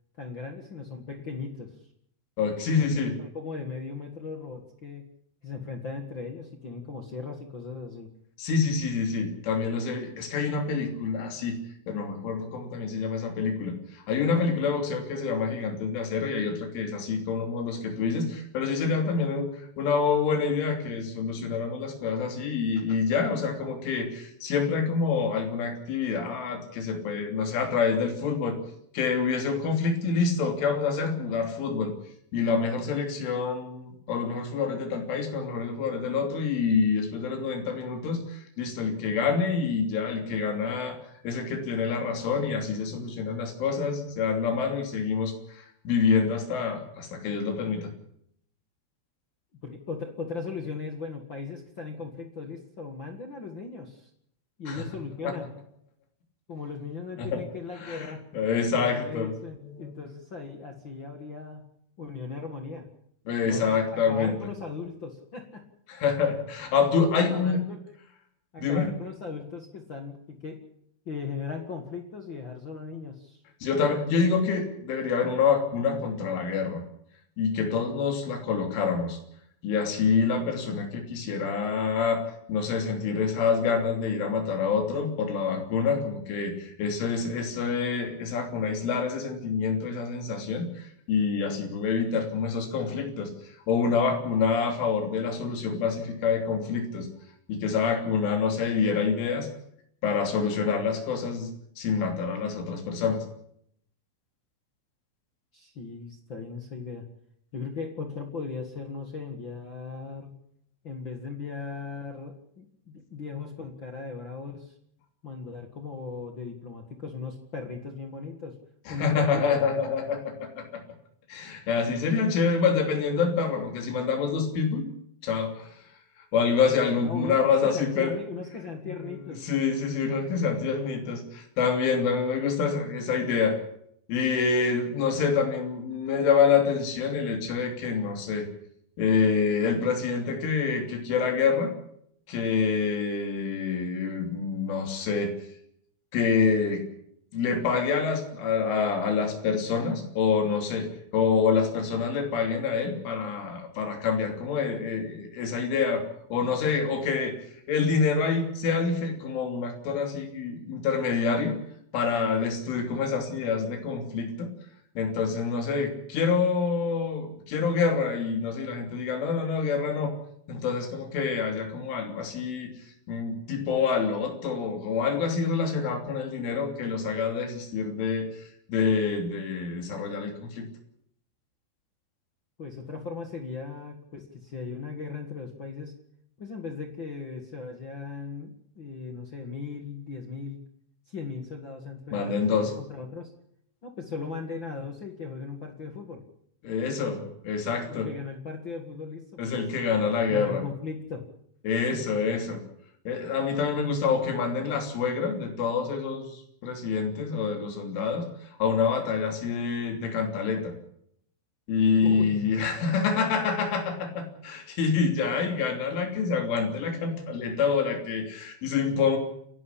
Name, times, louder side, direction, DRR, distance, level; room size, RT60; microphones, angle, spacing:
voice 1, 0.2-1.7 2.7-5.1 5.4-8.1 49.6-54.1 54.6-55.5 56.5-58.3 58.8-61.7 62.0-62.9 63.4-65.7 67.3-67.8 68.5-70.6 71.0-73.4 105.5-107.0 107.5-110.3 110.8-114.7 115.2-118.6 118.9-119.6 127.0-127.4 127.6-129.5 182.6-186.0 186.4-190.6 191.1-193.3 193.8-196.2 197.9-199.6 200.3-201.3 212.0-212.5, left 5 dB, 65° left, 4 dB, 1.1 m, -38 dB
voice 2, 2.4-3.2 8.4-11.6 11.9-28.6 28.9-31.9 32.3-41.0 41.2-47.9 54.7-54.9 55.2-55.3 57.2-57.4 57.8-58.1 58.3-59.3 59.6-60.0 63.3-64.5 65.9-67.6 68.6-68.9 73.6-76.8 77.4-79.2 79.6-97.1 97.5-99.5 100.0-101.5 101.8-103.2 118.9-120.8 121.3-124.9 125.2-125.7 126.3-128.2 128.9-133.6 134.1-138.5 139.0-141.7 142.3-145.3 146.1-146.8 147.3-150.9 151.1-157.4 157.7-161.6 161.9-164.5 165.0-170.1 170.5-172.7 173.1-180.7 192.1-192.7 196.6-198.1 199.4-200.6 201.7-202.6 203.1-210.7 211.7-219.2, left 5 dB, 85° left, 4 dB, 5.5 m, -27 dB
29.5 x 12.0 x 8.4 m, 0.70 s
omnidirectional pair, 5.4 m